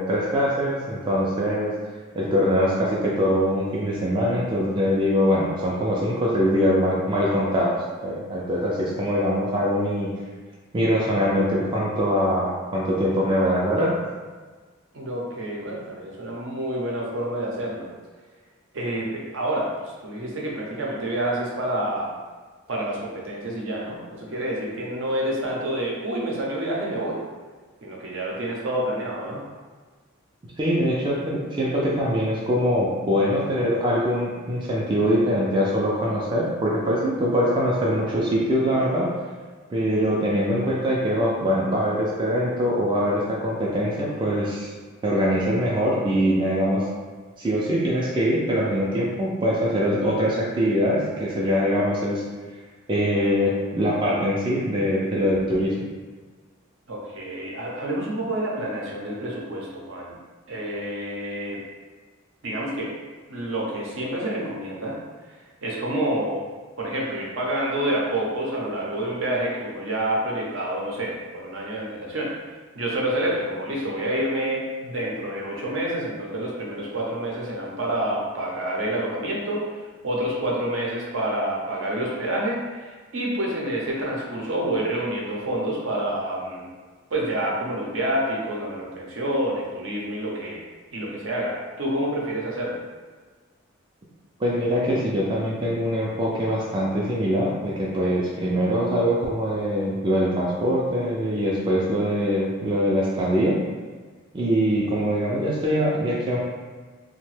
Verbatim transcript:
tres clases, entonces el torneo es casi que todo un fin de semana, entonces digo, bueno, son como cinco o seis días mal, mal contados. Eh, Entonces así es como, digamos, hago mi, mi razonamiento en cuanto a cuánto tiempo me va a demorar. Ok, bueno, también es una muy buena forma de hacerlo. Eh, pe- ahora, pues tú dijiste que prácticamente viajas es para, para las competencias y ya, ¿no? Eso quiere decir que no eres tanto de, uy, me salió viaje y me voy, sino que ya lo tienes todo planeado, ¿no? Sí, de hecho te- siento que también es como bueno tener algún incentivo diferente a solo conocer, porque pues sí, tú puedes conocer muchos sitios, la verdad, pero teniendo en cuenta de que, oh, bueno, va a haber este evento o va a haber esta competencia, pues te organizas mejor y ya digamos, sí o sí tienes que ir, pero al mismo tiempo puedes hacer as- otras actividades, que eso ya digamos es eh, la parte en sí de, de lo del turismo. Ok, ha- hablemos un poco de la planeación del presupuesto, Juan. Eh, digamos que lo que siempre se recomienda es como, por ejemplo, ir pagando de a pocos a lo largo de un viaje que uno ya ha proyectado, no sé, con un año de antelación. Yo suelo hacer eso, como listo, voy a irme dentro de ocho meses, entonces los primeros cuatro meses serán para pagar el alojamiento, otros cuatro meses para pagar el hospedaje, y pues en ese transcurso voy reuniendo fondos para, mm, pues ya como los viáticos, la manutención, el turismo y lo que, y lo que se haga. ¿Tú cómo prefieres hacerlo? Pues mira que si yo también tengo un enfoque bastante similar, de que pues primero es algo como de lo del transporte y después lo de lo de la estadía. Y como digamos ya estoy a- de aquí a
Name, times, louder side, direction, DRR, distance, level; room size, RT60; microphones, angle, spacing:
voice 1, 0.0-1.7 2.1-7.8 8.0-10.1 10.7-13.9 30.6-39.1 39.7-44.7 45.0-46.9 47.4-52.2 52.9-55.8 94.4-103.6 104.3-106.4, equal, 25° right, -5 dB, 0.3 m, -23 dB
voice 2, 14.9-17.9 18.7-19.7 20.0-22.1 22.7-27.2 27.8-29.4 56.9-60.2 60.5-61.6 62.4-63.0 63.3-65.0 65.3-65.4 65.6-66.4 66.8-72.3 72.7-86.7 87.1-90.6 90.9-92.8, right 1 dB, 65° right, -3 dB, 0.6 m, -28 dB
2.8 x 2.1 x 3.1 m, 1.4 s
head